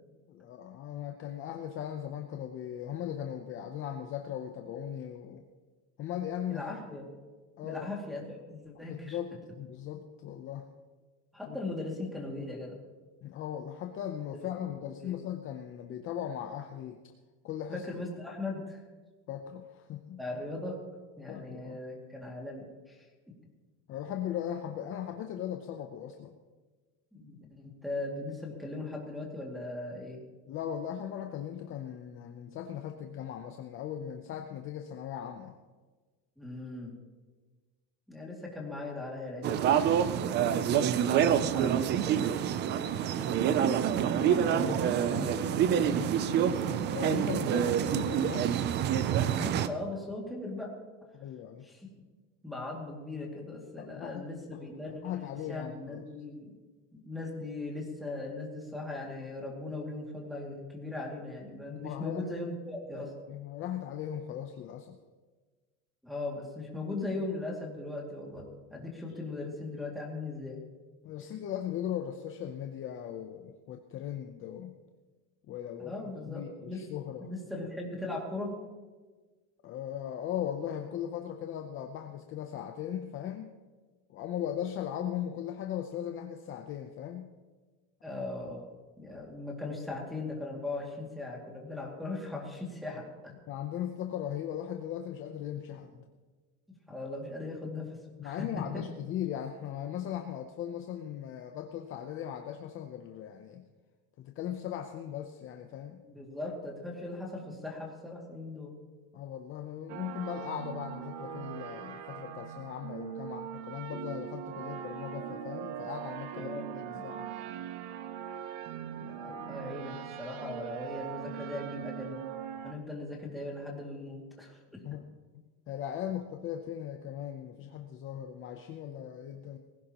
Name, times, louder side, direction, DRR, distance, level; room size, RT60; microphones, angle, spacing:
voice 1, 0.3-5.4 6.0-6.7 7.6-7.9 8.9-10.7 11.5-11.6 13.2-17.0 17.4-17.9 19.3-20.2 21.3-21.8 23.9-26.4 30.5-35.6 40.4-41.0 44.0-48.5 51.1-51.6 53.8-54.2 54.5-54.7 55.0-56.0 61.7-62.2 62.9-65.0 71.0-74.8 75.5-77.3 79.6-83.5 84.1-87.3 93.5-95.9 98.2-103.7 104.2-106.0 109.1-116.5 117.0-117.3 119.3-119.4 124.8-129.6, left 10 dB, 35° left, 5 dB, 0.7 m, -38 dB
voice 2, 6.5-7.1 7.6-9.2 11.3-12.8 15.0-15.1 17.7-18.8 20.2-20.8 21.2-23.1 27.1-30.2 36.4-37.0 38.1-39.9 41.0-42.2 49.3-50.7 51.6-51.9 52.4-56.5 56.9-63.1 66.0-70.6 75.8-76.9 77.2-78.6 88.0-88.6 89.0-93.3 96.9-98.0 98.2-98.8 106.1-108.8 116.3-117.2 119.0-122.3 122.6-124.9, left 2 dB, ahead, -3 dB, 2.4 m, -39 dB
sound 1, 39.4-49.7, right 9 dB, 30° right, 0.4 m, -27 dB
sound 2, 109.9-122.7, right 9 dB, 80° right, 0.9 m, -41 dB
19.5 x 16.5 x 3.0 m, 1.3 s
cardioid pair, 170°, 36 cm